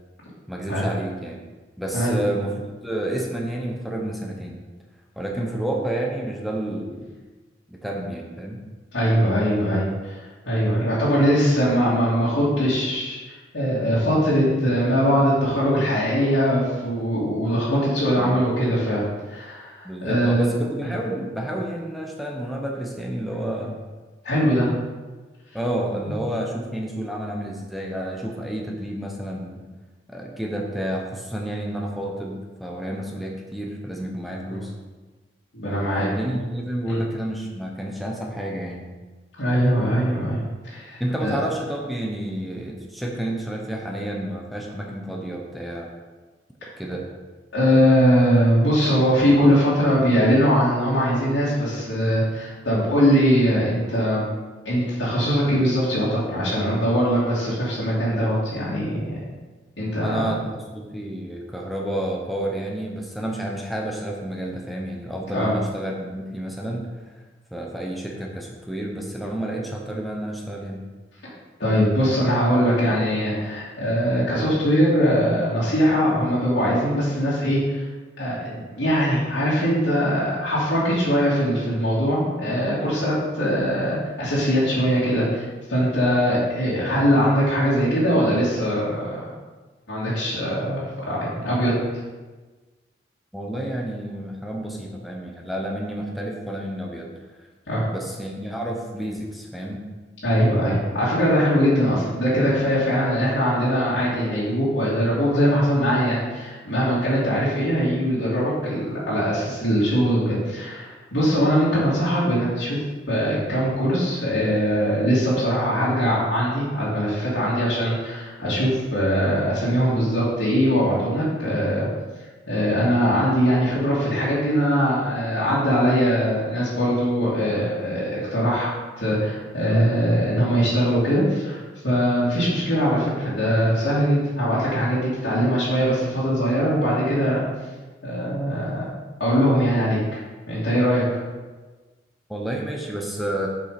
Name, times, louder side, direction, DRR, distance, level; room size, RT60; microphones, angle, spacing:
voice 1, 0.5-1.4 1.8-4.6 5.2-7.1 7.7-8.6 18.2-18.4 19.8-23.8 25.5-29.7 30.1-34.7 36.0-38.9 41.0-45.9 46.8-47.0 60.0-67.2 67.5-70.9 93.3-97.5 97.9-99.8 133.3-133.4 142.3-143.5, right 1 dB, ahead, -1 dB, 0.8 m, -30 dB
voice 2, 8.9-10.2 10.5-13.2 13.5-19.0 19.3-20.5 24.2-24.7 34.5-34.6 35.5-36.1 36.9-37.0 39.4-41.4 47.5-54.3 54.6-59.2 59.8-60.3 65.3-65.5 71.6-77.8 78.2-89.2 89.9-91.7 97.7-97.8 100.2-112.8 113.1-121.9 122.5-137.4 138.0-138.8 139.2-140.2 140.5-141.0, equal, 85° left, -9 dB, 2.5 m, -21 dB
7.1 x 5.2 x 5.1 m, 1.3 s
head